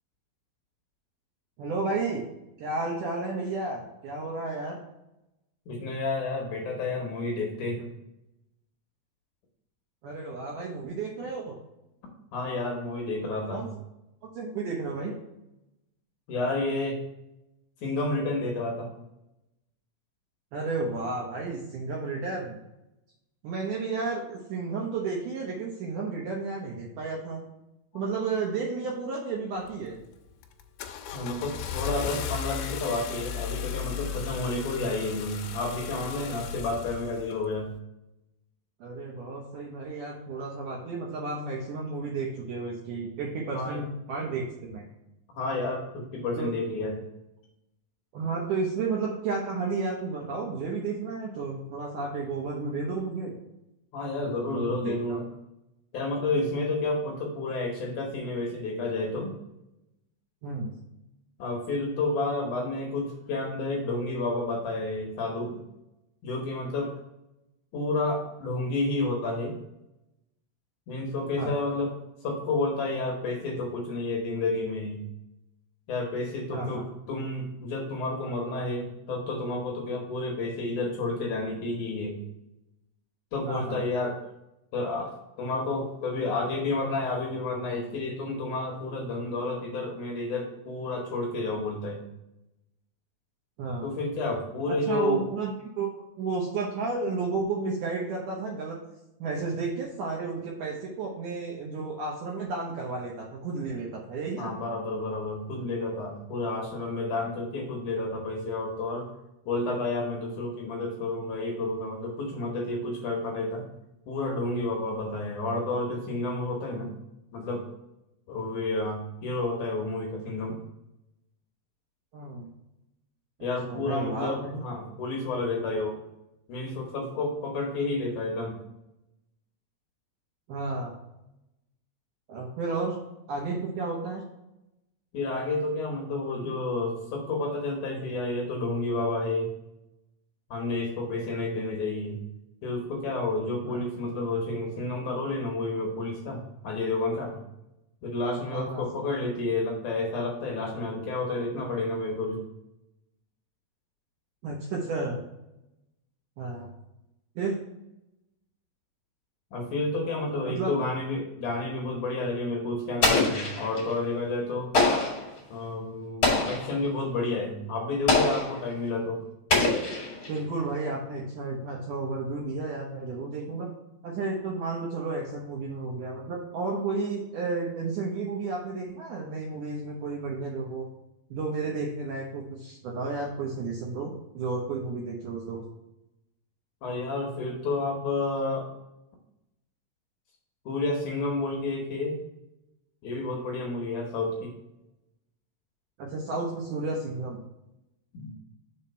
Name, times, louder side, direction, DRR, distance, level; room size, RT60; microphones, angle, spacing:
voice 1, 1.6-2.2 2.6-4.8 10.0-11.6 13.5-13.7 14.4-15.1 20.5-22.6 23.4-27.4 27.9-30.0 38.8-44.9 46.4-46.5 48.1-53.3 54.4-55.2 60.4-60.7 71.3-71.6 76.5-76.8 83.5-83.8 93.6-93.9 94.7-98.8 99.2-104.5 122.1-122.5 123.7-124.6 130.5-131.0 132.3-133.0 133.3-134.2 143.6-143.8 148.5-148.9 154.4-155.2 156.4-156.7 157.4-157.6 160.5-160.7 170.3-173.7 174.0-180.9 181.3-185.6 196.0-197.4, right 3 dB, 70° right, -1 dB, 2.1 m, -32 dB
voice 2, 5.7-7.9 12.3-13.6 16.3-17.0 17.8-18.9 31.1-37.7 43.5-43.8 45.3-47.0 53.9-55.2 55.9-59.3 61.4-65.6 66.2-66.9 67.7-69.6 70.9-71.9 72.2-75.0 75.9-82.2 83.3-84.2 84.7-92.0 93.8-95.3 104.4-109.1 109.5-113.6 114.1-116.9 117.3-117.6 118.3-120.6 123.4-126.0 126.5-128.6 135.1-139.5 140.5-142.2 142.6-147.4 148.0-152.4 159.5-164.7 165.5-169.2 186.8-188.7 190.7-192.2 193.0-194.5 198.1-198.3, left 2 dB, 70° left, 0 dB, 2.2 m, -30 dB
Car / Engine starting, 29.6-30.0 30.4-37.4, left 7 dB, 85° left, 2.4 m, -36 dB
Explosion, 163.0-163.9 164.7-165.3 166.2-166.8 168.1-168.6 169.5-170.4, left 3 dB, 30° left, 1.9 m, -24 dB
5.7 x 4.4 x 5.4 m, 0.90 s
omnidirectional pair, 4.3 m